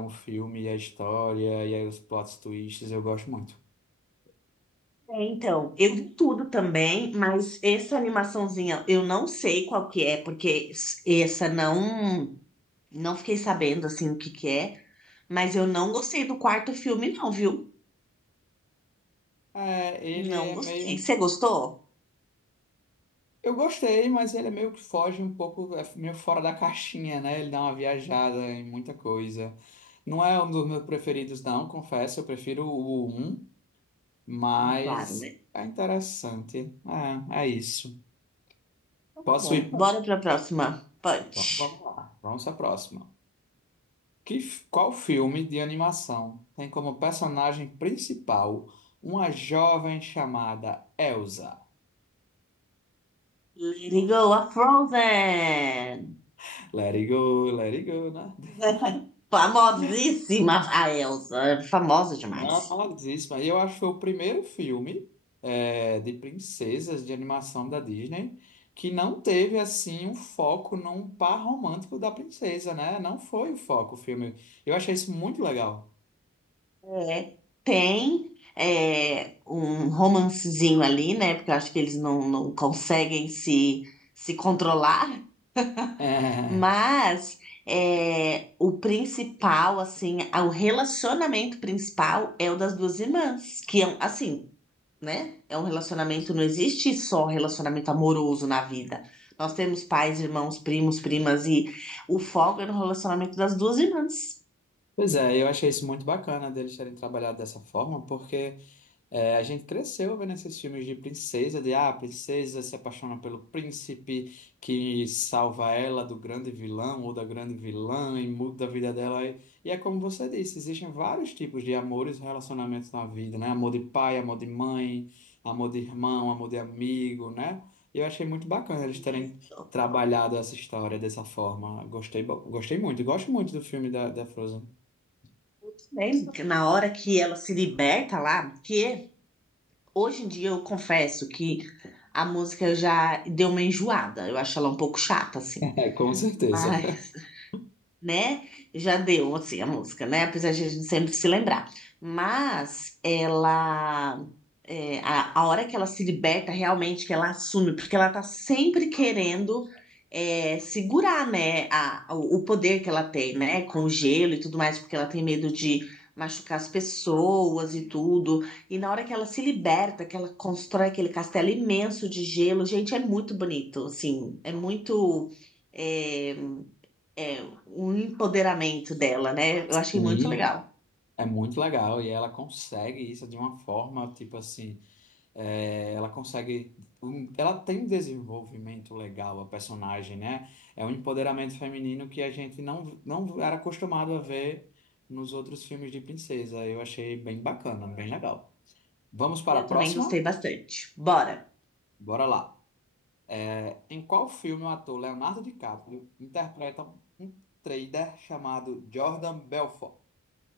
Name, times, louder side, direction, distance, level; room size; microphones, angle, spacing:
voice 1, 0.0-3.5 19.5-21.0 23.4-33.4 34.3-35.2 35.5-38.0 39.3-39.9 41.6-43.0 44.3-48.6 49.0-51.6 56.4-59.0 59.8-60.0 62.3-65.0 65.4-68.3 68.8-74.3 74.7-75.8 86.0-86.6 96.2-96.3 105.0-108.6 109.1-119.4 119.6-125.1 125.4-127.6 127.9-129.3 129.7-134.7 145.6-146.9 147.5-147.6 179.9-180.4 181.2-184.8 185.4-186.7 187.0-190.5 190.8-194.6 195.1-198.4 199.1-200.1 202.0-202.5 203.3-207.3 207.7-209.9, left 4 dB, 35° left, 0.6 m, -29 dB
voice 2, 5.1-12.3 12.9-14.7 15.3-17.6 20.1-21.7 34.6-35.3 39.4-40.8 41.0-41.7 53.6-56.1 58.5-59.0 59.3-62.5 76.8-77.3 77.7-78.3 78.6-83.8 84.2-85.2 85.6-85.9 86.5-94.4 95.0-99.0 99.4-104.3 135.6-139.0 140.0-145.6 146.5-146.9 147.4-147.5 148.0-154.3 154.7-159.8 160.1-175.3 175.7-176.6 177.2-180.6 199.5-201.4, left 1 dB, 5° left, 0.8 m, -26 dB
9.2 x 3.8 x 3.4 m
head